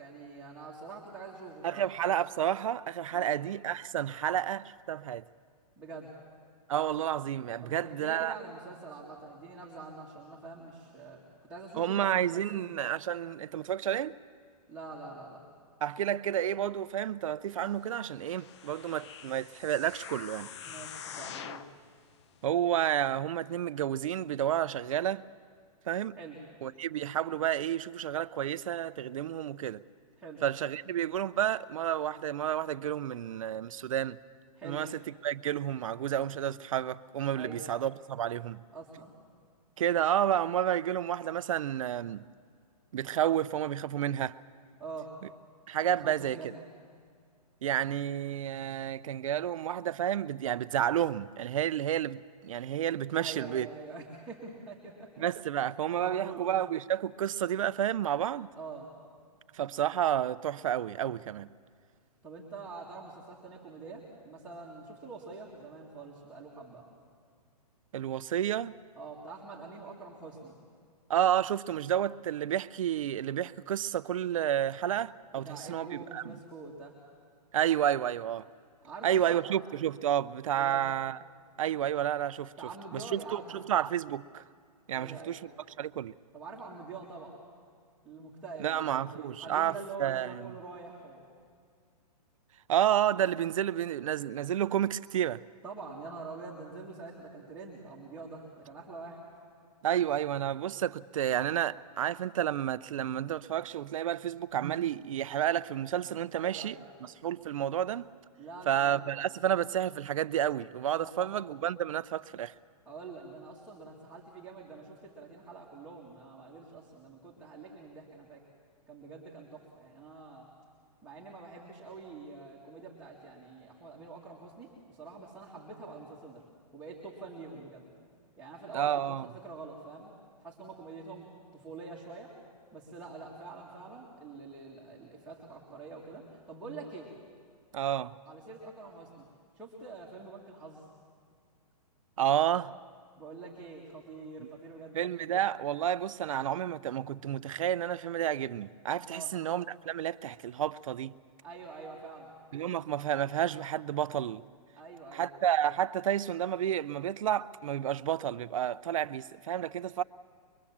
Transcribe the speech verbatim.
يعني انا بصراحه كنت عايز اشوفه اخر فعلا. حلقه بصراحه، اخر حلقه دي احسن حلقه شفتها في حياتي. بجد. اه والله العظيم يعني طب بجد، احكي لا لي كده لا. عن المسلسل عامه، اديني نبذه عنه عشان انا فاهم مش كنت عايز اشوفه هم بس فاهم. عايزين عشان انت ما اتفرجتش عليه. لا لا لا لا. احكي لك كده ايه برضه، فاهم، تلطيف عنه كده عشان ايه برضه ما ما يتحرقلكش كله يعني. ماشي اتفقنا قول. هو هما اتنين متجوزين بيدوروا على شغاله، فاهم، حلو. وايه بيحاولوا بقى ايه يشوفوا شغاله كويسه تخدمهم وكده. حلو. فالشغالين اللي بيجوا لهم بقى مره واحده مره واحده تجيلهم من من السودان. حلو. مره ست بقى تجيلهم عجوزه او مش قادره تتحرك، هم اللي ايوه. بيساعدوها بتصعب عليهم اصلا. كده. اه بقى مره يجي لهم واحده مثلا آم، بتخوف فهم بيخافوا منها. اه حاجات بقى بيخافوا زي كده. منها. يعني آه، كان جايلهم واحده، فاهم، بت... يعني بتزعلهم، يعني هي اللي هي اللي بت... يعني هي اللي بتمشي ايوه ايوه البيت. ايوه ايوه. بس بقى فهم بقى بيحكوا بقى معروف. وبيشاركوا القصه دي بقى، فاهم، مع بعض. اه. فبصراحه تحفه قوي قوي كمان. طب انت هتعمل مسلسلات تانية كوميدية مثلا؟ شفت الوصية زمان خالص بقاله حبة؟ الوصيه. اه بتاع احمد امين واكرم حسني. اه اه شفته، مش دوت اللي بيحكي اللي بيحكي قصه كل حلقه، او بتاع تحس ان هو ابنه بيبقى. ومش مسكوت ده. ايوه ايوه ايوه اه. عارفه ايوه ايوه شفته صح؟ شفته اه بجد. بتاع. ايوه ايوه لا لا شفت بتاع شفته عم بس ضياء يا شفته عم. شفته على الفيسبوك. يعني ما ايوه شفتوش، ما ايوه. اتفرجتش عليه كله. طب عارف عم ضياء طبعا، المكتئب لا ده. ما اعرفوش، حزين ده اللي اعرف هو بيروح اه. كله رايح. اه آه، ده اللي بينزل بين... نازل نازل له كوميكس كتيره. طبعا يا نهار ابيض، ده نزل له ساعتها، ده كان ترند عم ضياء ده، ده كان احلى واحد. ايوه ايوه انا بص كنت يعني انا عارف انت لما لما انت ما تتفرجش وتلاقي بقى الفيسبوك عمال يحرق لك في المسلسل وانت ايوه ماشي ايوه. مسحول في الموضوع ده. لا ف... لا ده فللاسف انا بتسحل في الحاجات دي قوي وبقعد اتفرج ده وبندم ان انا اتفرجت في الاخر. اقول لك ده انا اصلا ده انا اتسحلت فيه جامد، ده انا شفت ال ثلاثين حلقه كلهم، انا ما قدرتش اصلا، انا كنت هلكني من الضحك انا فاكر. كان بجد كان تحفه يعني. انا مع اني ما بحبش قوي الكوميديا بتاعت يعني احمد امين واكرم حسني بصراحه، بس انا حبيتها بعد المسلسل ده وبقيت توب فان ليهم بجد. يعني انا في اه الاول كنت واخد اه فكره غلط فاهم، حاسس ان هم كوميديتهم طفوليه شويه، بس لا لا فعلا فعلا ال- ال- ال- الافيهات كانت عبقريه وكده. طب بقول لك ايه، اه على سيره اكرم حسني، شفت فيلم بنك الحظ؟ اه بقول لك ايه، خطير خطير بجد. الفيلم ده والله بص انا انا عمري ما ت- ما كنت متخيل ان انا الفيلم ده يعجبني، عارف تحس ان اه هو من الافلام اللي هي بتاعت الهابطه دي. ايوه ايوه فعلا. اللي هو ما ما فيها- ما فيهاش بحد بطل. ايوه ايوه. حتى حتى تايسون ده ما, بي... ما بيطلع ما بيبقاش بطل، بيبقى طالع بيس... فاهم لك انت تتفرج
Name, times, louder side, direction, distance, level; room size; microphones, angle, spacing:
voice 1, 0.0-1.9 3.1-3.4 5.8-6.1 7.6-12.6 14.7-15.4 20.6-21.7 26.2-26.4 30.2-30.4 34.6-34.8 37.4-37.6 38.7-39.1 44.8-45.2 46.0-46.5 53.1-55.2 55.9-56.4 58.5-58.9 62.2-66.8 69.0-70.5 75.3-77.0 78.8-79.4 80.5-80.9 82.6-83.6 84.9-85.4 86.3-87.4 88.0-91.3 95.6-99.2 106.3-106.9 108.4-109.4 111.0-111.3 111.9-112.0 112.9-118.4 118.9-120.5 121.0-126.4 126.7-127.9 128.4-130.1 130.4-131.3 131.5-132.4 132.7-137.1 138.3-139.3 139.5-140.8 143.2-145.3 149.1-149.3 151.4-152.3 154.7-155.3, right 4 dB, 5° right, 2.1 m, -45 dB
voice 2, 1.6-5.2 6.7-8.4 11.8-14.2 15.8-20.5 22.4-25.2 25.9-26.1 26.6-29.8 30.4-34.2 34.6-34.9 35.2-38.6 39.8-42.2 42.9-44.4 45.7-46.4 47.6-53.7 55.2-58.5 59.5-61.5 67.9-68.7 71.1-75.9 76.1-76.3 77.5-78.5 79.0-81.2 81.6-82.5 82.9-84.4 84.9-85.4 85.8-86.1 88.6-89.7 90.0-90.5 92.7-95.4 99.8-106.8 107.2-108.1 108.7-112.5 128.7-129.2 137.7-138.1 142.2-142.7 144.4-144.5 144.9-151.1 152.5-154.4 155.1-160.0, right 10 dB, 55° right, 0.5 m, -30 dB
sound 1, 18.2-21.8 22.4-22.5, left 8 dB, 45° left, 0.7 m, -45 dB
23.5 x 23.0 x 7.3 m
hypercardioid pair, 160°, 20 cm